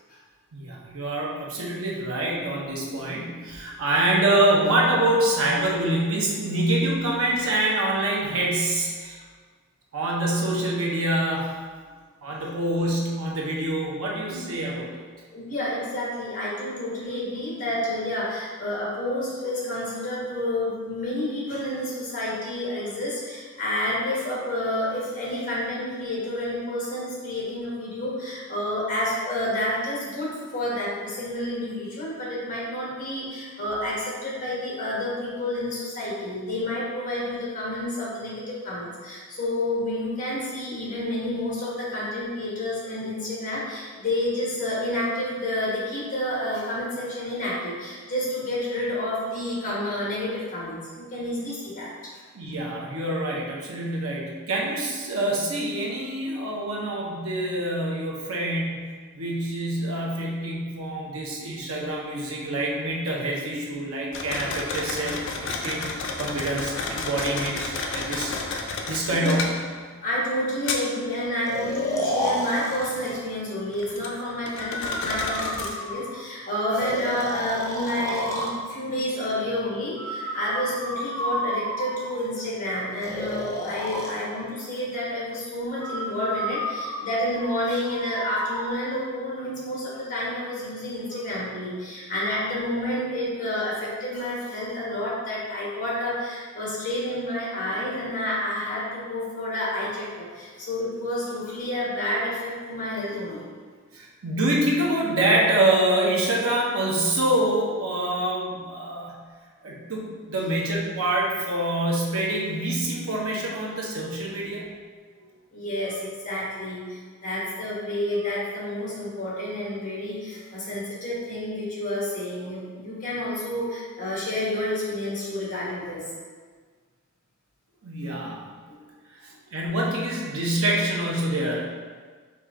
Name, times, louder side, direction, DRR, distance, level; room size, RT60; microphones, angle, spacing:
voice 1, 0.5-9.2 9.9-11.5 12.2-14.9 52.3-65.9 66.2-68.3 68.9-69.4 103.9-109.2 109.6-114.6 127.8-128.4 129.5-131.7, right 1 dB, 90° right, -3 dB, 0.8 m, -26 dB
voice 2, 15.3-51.9 69.0-69.4 70.0-103.4 115.2-126.0 128.7-128.8, left 1 dB, 40° left, -6 dB, 1.5 m, -29 dB
sound 1, 64.1-70.1 70.5-71.2 72.2-72.3 72.7-74.1 74.4-75.9, left 3 dB, 60° left, 0.5 m, -32 dB
Breathing, 71.5-73.2 74.6-76.2 76.8-78.6 80.0-82.2 83.0-84.2 85.8-88.7, equal, 15° left, 0.5 m, -31 dB
4.8 x 2.8 x 3.6 m, 1.6 s
head